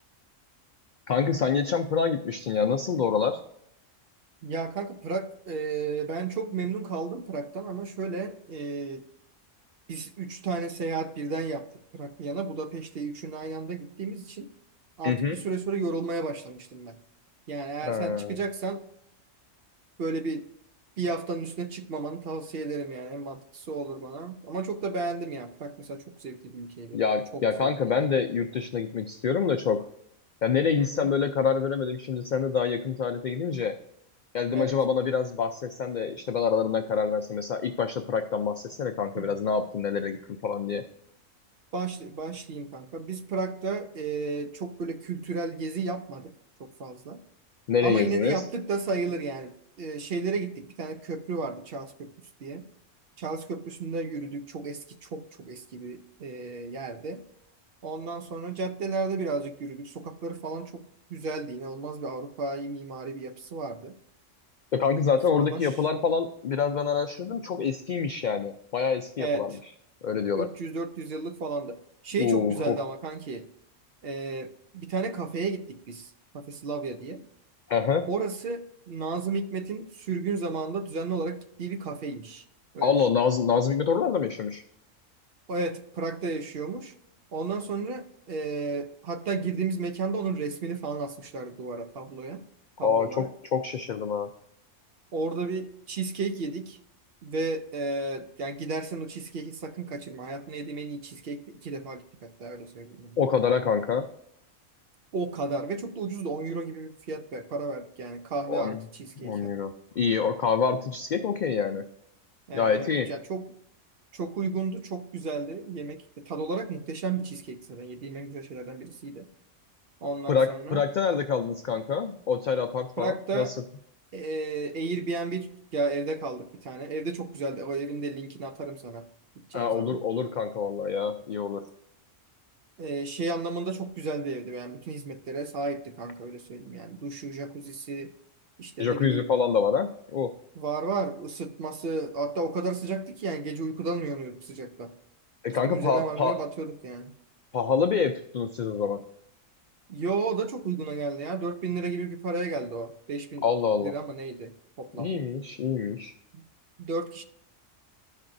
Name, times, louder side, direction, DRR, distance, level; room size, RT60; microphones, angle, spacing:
voice 1, 1.1-3.4 15.0-15.4 17.9-18.4 26.9-29.9 30.4-33.8 34.3-40.8 47.7-48.4 64.7-69.5 70.0-70.5 72.2-72.8 77.7-78.1 82.8-84.6 92.8-93.3 93.5-94.3 103.2-104.1 108.5-108.8 109.2-111.8 112.5-113.1 120.3-123.5 129.5-131.6 138.8-140.3 145.4-146.4 147.5-149.0 153.4-153.9 155.0-156.1, left 6 dB, 80° left, 6 dB, 0.4 m, -26 dB
voice 2, 4.4-9.0 9.9-14.5 15.0-17.0 17.5-18.8 20.0-20.5 21.0-27.0 27.3-28.0 30.8-31.2 34.5-34.8 39.2-39.3 41.7-47.2 47.8-52.7 53.2-57.2 57.8-64.0 65.3-65.7 69.2-69.6 70.3-73.5 74.0-77.3 78.1-82.4 82.7-83.0 85.5-86.9 87.3-92.5 92.8-93.3 95.1-96.8 97.2-103.2 105.1-109.5 112.5-113.6 114.1-119.3 120.0-120.9 123.0-123.5 124.1-129.1 129.4-130.0 132.8-138.1 138.6-139.3 140.6-144.9 145.5-147.1 149.9-153.5 153.8-155.1 156.8-157.2, right 4 dB, 60° right, 7 dB, 0.7 m, -33 dB
13.0 x 5.4 x 2.6 m, 0.78 s
omnidirectional pair, 1.3 m